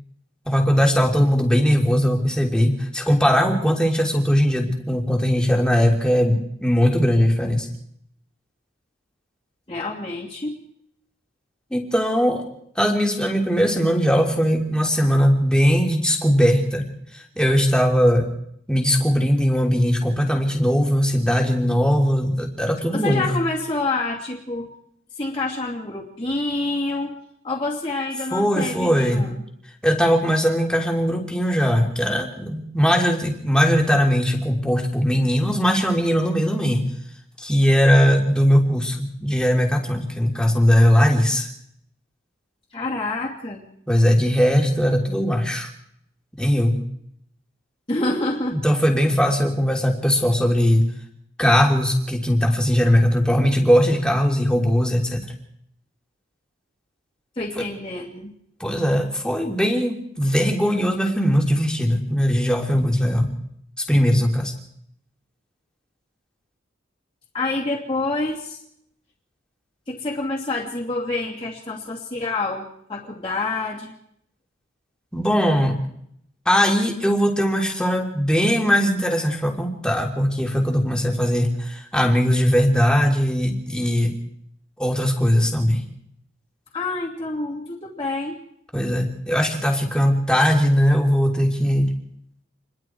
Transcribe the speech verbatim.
A faculdade tava todo mundo bem nervoso, eu percebi. Se comparar o quanto a gente é solto hoje em dia com o quanto a gente era na época, é muito grande a diferença. Realmente. Então, as minhas, a minha primeira semana de aula foi uma semana bem de descoberta. Eu estava me descobrindo em um ambiente completamente novo, uma cidade nova, era tudo Você já novo. começou a, tipo, se encaixar num grupinho? Ou você ainda não Foi, teve foi. nenhum? Eu estava começando a me encaixar num grupinho já, que era majori- majoritariamente composto por meninos, mas tinha uma menina no meio também, que era do meu curso de engenharia mecatrônica. No caso, o nome dela era Larissa. Caraca! Pois é, de resto era tudo macho. Nem eu. Então foi bem fácil eu conversar com o pessoal sobre carros, que quem tá fazendo engenharia mecatrônica provavelmente gosta de carros e robôs, etcétera. Tô Foi, entendendo. pois é, foi bem vergonhoso, mas foi muito divertido. O primeiro dia de aula foi muito legal. Os primeiros, no caso. Aí depois, o que que você começou a desenvolver em questão social, faculdade? Bom, aí eu vou ter uma história bem mais interessante para contar, porque foi quando eu comecei a fazer amigos de verdade e, e outras coisas também. Ah, então tudo bem. Pois é, eu acho que tá ficando tarde, né? Eu vou ter que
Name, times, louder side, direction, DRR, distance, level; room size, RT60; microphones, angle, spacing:
voice 1, 0.5-7.7 11.7-12.5 12.8-16.9 17.3-18.3 18.7-23.3 28.3-29.3 29.8-36.9 37.4-41.5 43.9-45.7 46.4-46.8 48.5-50.9 51.4-55.2 57.6-57.7 58.6-63.3 63.9-64.5 75.1-75.8 76.4-84.1 84.8-85.8 88.7-91.9, equal, 5° left, 1 dB, 3.3 m, -19 dB
voice 2, 9.7-10.6 22.9-24.7 25.1-27.2 27.4-29.4 42.7-43.6 47.9-48.6 57.4-58.3 67.3-68.6 69.9-73.9 86.7-88.4, left 2 dB, 25° left, -4 dB, 2.6 m, -27 dB
27.5 x 21.0 x 4.7 m, 0.71 s
head